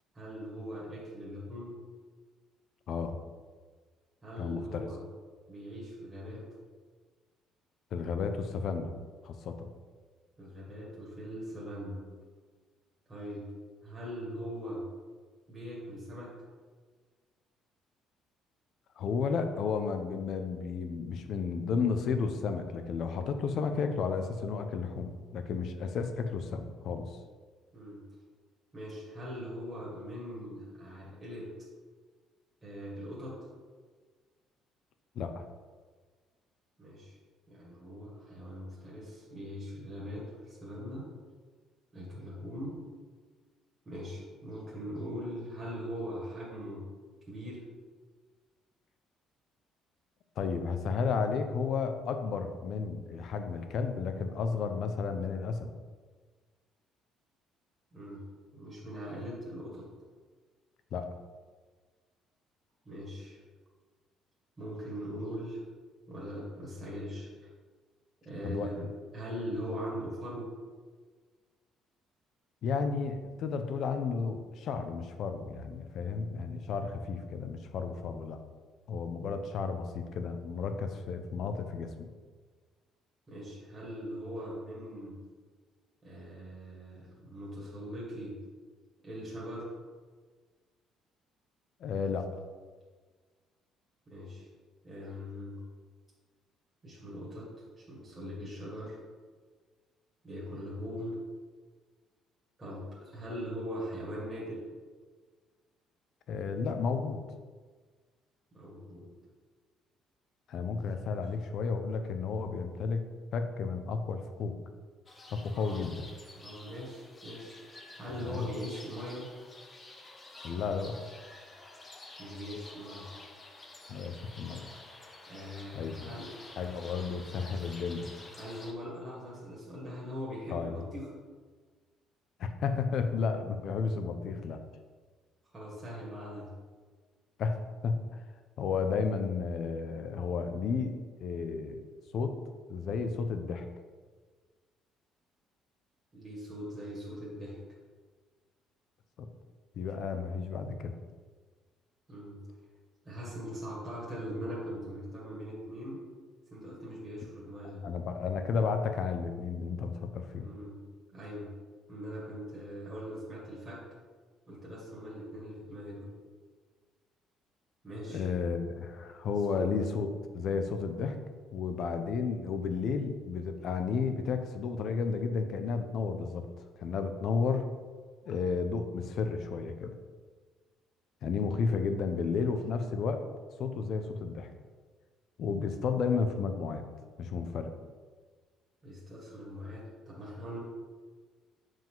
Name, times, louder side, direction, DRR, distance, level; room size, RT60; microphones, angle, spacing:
voice 1, 0.1-1.7 4.2-5.0 5.5-6.4 10.4-12.0 13.1-13.4 13.8-14.8 15.5-16.3 27.7-28.0 28.7-31.5 32.6-33.3 36.8-37.1 37.5-41.1 41.9-42.8 43.9-46.8 47.3-47.6 57.9-58.2 58.5-59.9 62.9-63.4 64.6-65.6 66.1-67.5 68.3-68.9 69.1-70.5 83.3-85.2 86.0-88.4 89.0-89.7 94.1-94.5 94.8-95.5 96.8-97.5 97.8-99.0 100.2-101.2 102.6-104.6 108.5-109.1 111.1-111.2 115.5-115.8 116.4-117.5 117.9-119.3 122.2-123.1 125.3-126.3 126.8-127.0 128.4-131.1 135.5-136.5 146.1-147.6 152.1-152.4 153.0-156.0 156.5-157.8 160.4-160.8 161.1-161.5 161.9-163.8 164.5-166.1 167.8-168.3 169.5-169.6 188.8-190.6, equal, 15° right, -7 dB, 1.9 m, -41 dB
voice 2, 2.9-3.2 4.4-4.9 7.9-8.9 9.2-9.7 19.0-27.1 35.2-35.4 50.4-55.7 60.9-61.1 68.4-68.7 72.6-78.4 78.9-82.1 91.8-92.3 106.3-107.2 110.5-113.1 113.3-114.5 115.3-116.1 118.2-118.5 120.4-121.0 123.9-124.6 125.7-126.2 126.6-128.1 130.5-130.8 132.4-134.6 137.4-138.2 138.6-141.8 142.1-142.3 142.7-143.7 149.2-149.3 149.8-151.0 157.8-160.5 168.1-170.1 170.3-171.2 171.5-176.4 176.8-177.7 178.3-180.0 181.2-183.2 183.6-184.5 185.4-186.8 187.2-187.7, left 5 dB, 55° left, 7 dB, 0.6 m, -32 dB
sound 1, 115.1-128.7, left 2 dB, 20° left, 0.8 m, -50 dB
7.5 x 4.9 x 3.8 m, 1.5 s
cardioid pair, 150°, 0 cm